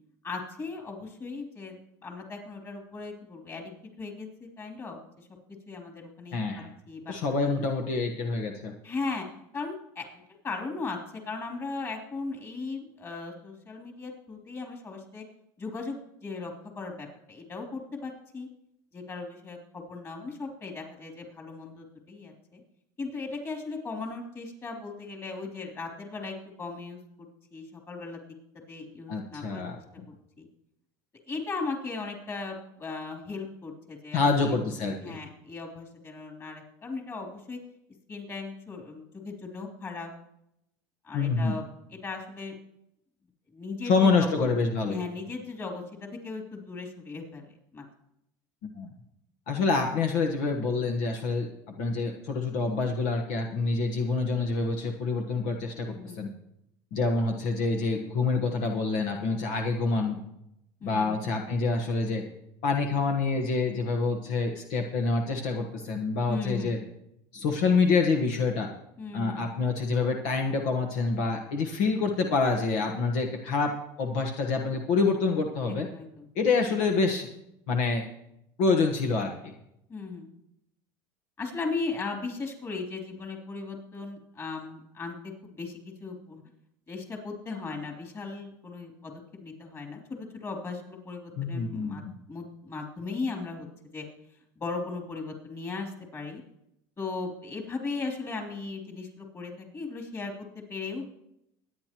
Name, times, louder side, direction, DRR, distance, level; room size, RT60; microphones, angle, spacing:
voice 1, 0.2-5.3 5.7-6.4 6.9-7.1 7.6-7.7 8.8-9.2 9.5-11.0 11.2-15.2 15.6-15.9 16.2-18.5 18.9-22.6 23.0-28.2 28.7-29.6 30.4-30.5 31.3-34.6 35.0-37.6 38.1-40.1 41.0-41.6 41.9-42.5 43.5-44.5 44.8-47.5 47.7-47.9 55.8-56.3 60.8-61.4 66.3-66.8 69.0-69.5 75.6-76.3 79.9-80.3 81.4-86.4 86.9-92.0 92.3-93.7 93.9-94.0 94.6-96.4 97.0-101.0, left 4 dB, 30° left, 1 dB, 3.2 m, -37 dB
voice 2, 6.3-6.7 7.1-8.7 29.1-29.8 34.1-35.2 41.1-41.6 43.8-45.0 48.6-48.9 49.5-56.3 56.9-60.2 60.8-62.2 62.6-66.8 67.3-68.7 69.1-75.9 76.3-77.3 77.7-78.1 78.6-79.5 91.4-92.1, left 4 dB, 70° left, 3 dB, 1.3 m, -27 dB
24.0 x 9.5 x 3.0 m, 0.81 s
supercardioid pair, 115°, 10 cm